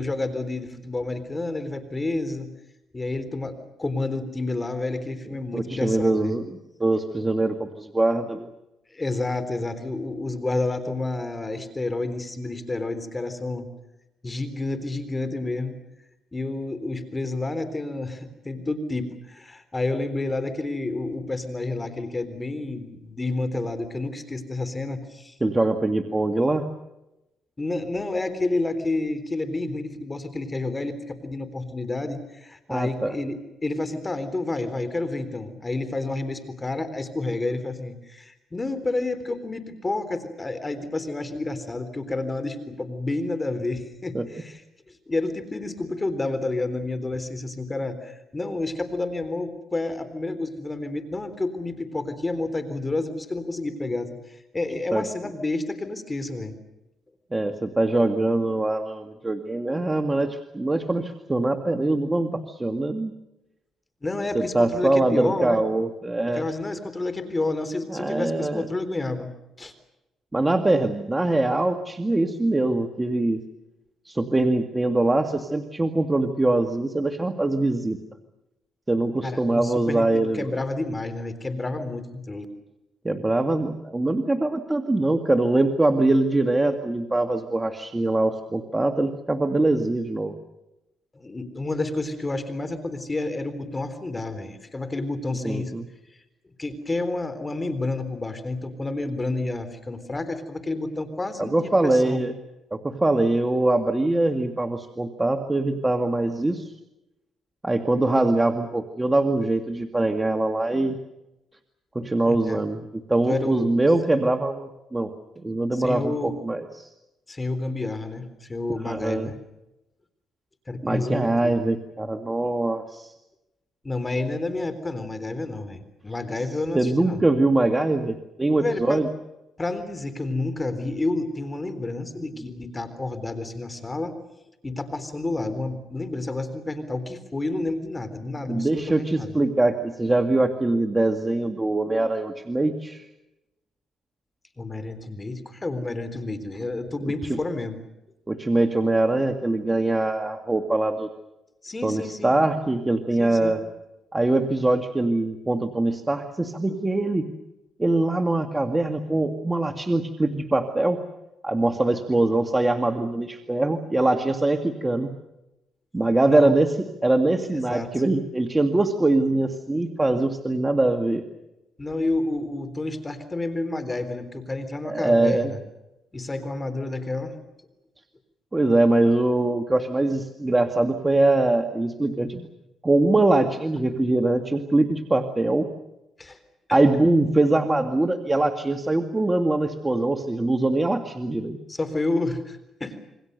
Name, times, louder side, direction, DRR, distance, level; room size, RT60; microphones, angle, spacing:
voice 1, 0.0-2.6 2.9-6.4 8.9-13.7 14.2-15.8 16.3-25.4 27.6-44.6 44.9-56.6 64.0-65.6 66.3-69.7 79.2-82.5 91.1-95.7 96.1-96.2 96.6-102.2 112.3-112.6 113.3-113.7 115.7-116.4 117.3-119.3 120.7-121.6 123.8-127.2 128.6-129.0 129.6-134.1 134.6-139.3 144.6-147.8 151.6-152.4 153.2-153.6 166.3-166.5 167.7-167.9 171.8-175.6 176.1-177.4 186.2-186.4 191.7-193.0, left 2 dB, 20° left, 10 dB, 3.7 m, -30 dB
voice 2, 5.5-8.5 25.4-26.7 32.7-33.2 44.1-44.3 54.9-55.0 57.3-63.1 64.3-66.5 67.9-68.7 70.3-73.4 74.1-78.0 78.9-80.5 83.0-90.3 95.4-95.9 101.4-102.3 102.7-106.7 107.6-111.0 111.9-116.9 118.9-119.3 120.8-123.1 126.7-129.1 138.5-143.1 147.0-147.4 148.3-151.1 151.8-153.6 154.1-157.3 157.8-161.0 161.4-165.2 165.9-171.2 174.8-175.5 178.5-182.5 182.8-185.7 186.7-191.6, right 2 dB, 15° right, 6 dB, 2.0 m, -23 dB
27.5 x 24.5 x 6.8 m, 0.93 s
cardioid pair, 90°, 0 cm